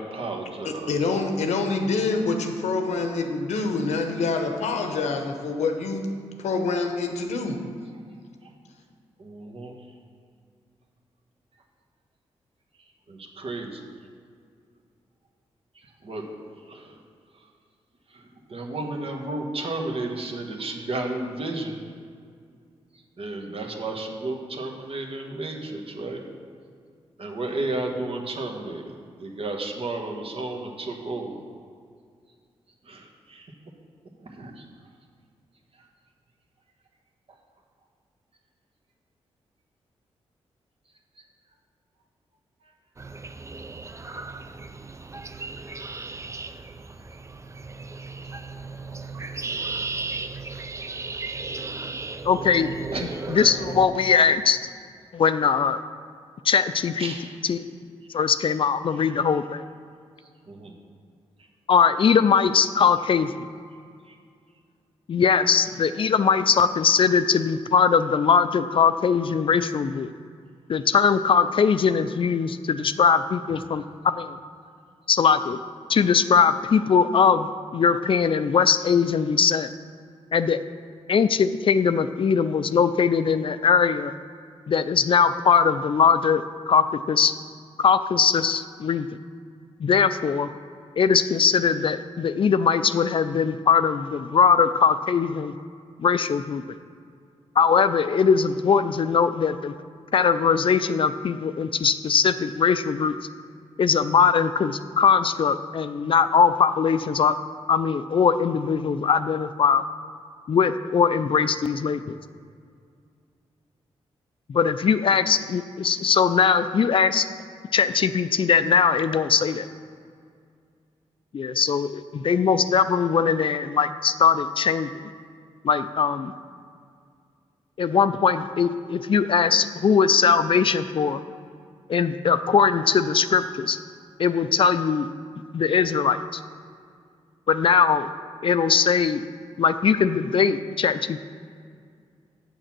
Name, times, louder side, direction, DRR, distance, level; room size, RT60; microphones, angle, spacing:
voice 1, 0.0-1.0 3.5-3.6 8.4-8.5 9.2-9.7 13.1-13.9 15.7-16.2 16.7-17.0 17.3-17.5 18.1-21.8 23.2-26.2 27.2-28.9 29.2-31.4 32.8-33.5 34.2-34.6 35.8-35.9 46.4-46.5 52.9-53.4 57.0-57.3 60.2-60.7 64.1-64.2, right 2 dB, 55° right, 2 dB, 1.3 m, -33 dB
voice 2, 0.9-6.1 6.4-7.6, left 3 dB, 90° left, 5 dB, 0.9 m, -26 dB
sound 1, 43.0-53.9, right 3 dB, 25° right, 0.5 m, -35 dB
voice 3, 52.2-52.7 53.3-54.6 55.1-55.8 56.4-57.1 57.5-57.6 58.1-59.6 61.7-63.4 65.1-70.1 70.7-74.4 75.1-75.6 75.9-79.7 80.3-80.6 81.1-84.1 84.7-87.3 87.8-89.1 89.8-90.5 91.0-95.5 96.0-96.8 97.6-99.7 100.1-103.2 103.8-107.3 107.7-109.8 110.5-112.1 114.5-117.3 117.7-119.7 121.3-124.9 125.6-126.3 127.8-131.2 131.9-133.8 134.2-135.1 135.5-136.4 137.5-138.1 138.4-139.2 139.6-141.2, left 6 dB, 50° left, 12 dB, 0.4 m, -21 dB
7.3 x 6.6 x 6.0 m, 2.2 s
cardioid pair, 65°, 11 cm